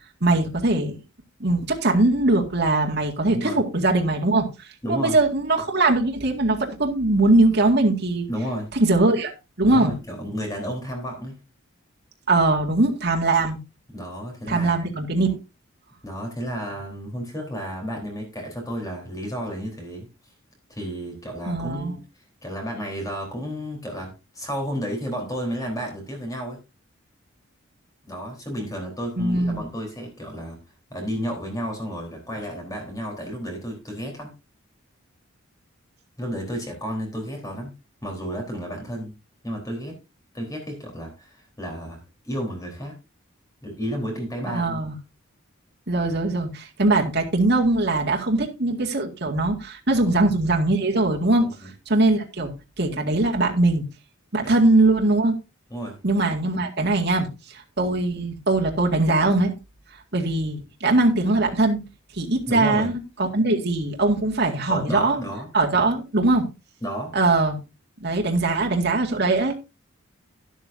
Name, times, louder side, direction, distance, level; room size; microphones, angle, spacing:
voice 1, 0.2-0.9 1.4-8.3 8.7-9.3 9.6-9.9 12.3-13.6 14.5-15.4 21.5-21.9 29.2-29.6 44.5-44.9 45.9-51.5 51.9-53.8 54.3-55.4 56.0-59.5 60.1-61.8 62.1-65.2 65.5-66.5 67.1-67.6 68.0-69.6, right 2 dB, 50° right, 2.0 m, -21 dB
voice 2, 3.3-3.6 4.8-5.2 8.3-8.7 9.7-11.4 13.9-14.7 16.0-20.1 20.7-22.0 22.4-26.6 28.0-30.6 30.9-34.3 36.2-37.7 38.0-39.1 39.4-39.9 40.3-42.9 43.6-44.8 49.9-50.1 51.4-51.7 54.4-54.6 55.7-56.0 62.5-62.9 64.7-65.5 66.8-67.1, equal, 15° left, 3.9 m, -32 dB
12.5 x 11.0 x 2.7 m
head